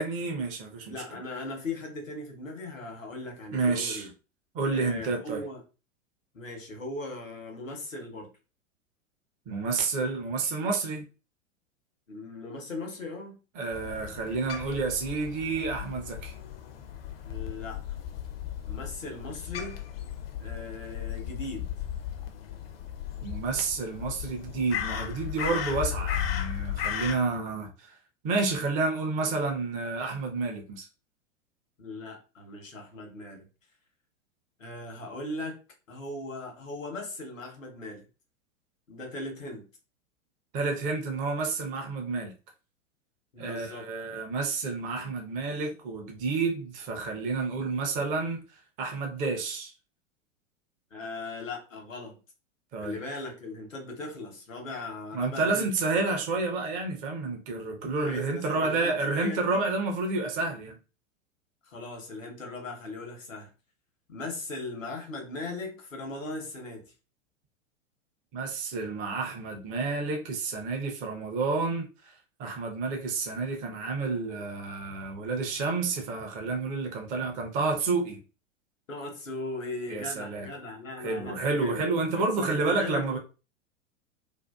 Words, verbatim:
تاني ماشي مفيش لا مشكلة. انا انا في حد تاني في دماغي ه- هقول لك عن الدراما دي. ماشي، قول لي آه انت طيب. هو ماشي، هو ممثل برضه. ممثل ممثل مصري. ممثل مصري اه. آه خلينا نقول يا سيدي أحمد زكي. لا، ممثل مصري آه جديد. ممثل مصري جديد، ما هو جديد دي برضه واسعة يعني. خلينا ماشي، خلينا نقول مثلا آه، أحمد مالك مثلا. لا مش احمد مالك. آه هقول لك، هو هو مثل مع احمد مالك. ده تالت هنت. تالت هنت إن هو مثل مع أحمد مالك. بالظبط. آه مثل مع أحمد مالك وجديد، فخلينا نقول مثلا أحمد داش. آه لا غلط. خلي طيب، بالك الهنتات بتخلص. رابع ما انت رابع لازم هنت. تسهلها شوية بقى يعني، فاهم؟ من كل كل- عايز الهنت الرابع اسهلها لك ده الهنت شويه. الرابع ده المفروض يبقى سهل يعني. خلاص الهنت الرابع خليه لك سهل. مثل مع احمد مالك في رمضان السنه دي. مثل مع أحمد مالك السنة دي في رمضان. أحمد مالك السنة دي كان عامل آه، ولاد الشمس، فخلينا نقول اللي كان طالع كان طه دسوقي. نقط سوقي. يا جدع سلام، جدع. لا لا حلو لا حلو حلو. انت برضو خلي بالك سهلتها لك. لما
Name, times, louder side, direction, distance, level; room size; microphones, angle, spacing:
voice 1, 0.0-1.0 3.5-4.1 4.5-5.4 9.5-11.0 13.6-16.3 23.2-27.9 28.2-30.9 40.5-42.3 43.4-48.4 48.8-49.7 52.7-53.0 55.1-60.8 68.3-71.9 72.4-78.2 79.9-80.5 81.0-83.2, right 3 dB, 20° right, 0.4 m, -30 dB
voice 2, 0.8-4.1 4.7-5.6 6.3-8.3 12.1-13.4 17.2-17.8 18.6-19.8 20.4-21.7 31.8-33.5 34.6-35.6 35.9-38.0 38.9-39.7 43.3-43.9 50.9-52.2 52.8-55.7 58.0-59.6 61.6-63.5 64.1-66.8 78.9-81.9 82.1-83.2, left 2 dB, 75° left, 0.9 m, -38 dB
Crow, 13.7-27.2, left 10 dB, 50° left, 0.5 m, -36 dB
2.6 x 2.2 x 2.2 m
figure-of-eight pair, 95°, 39 cm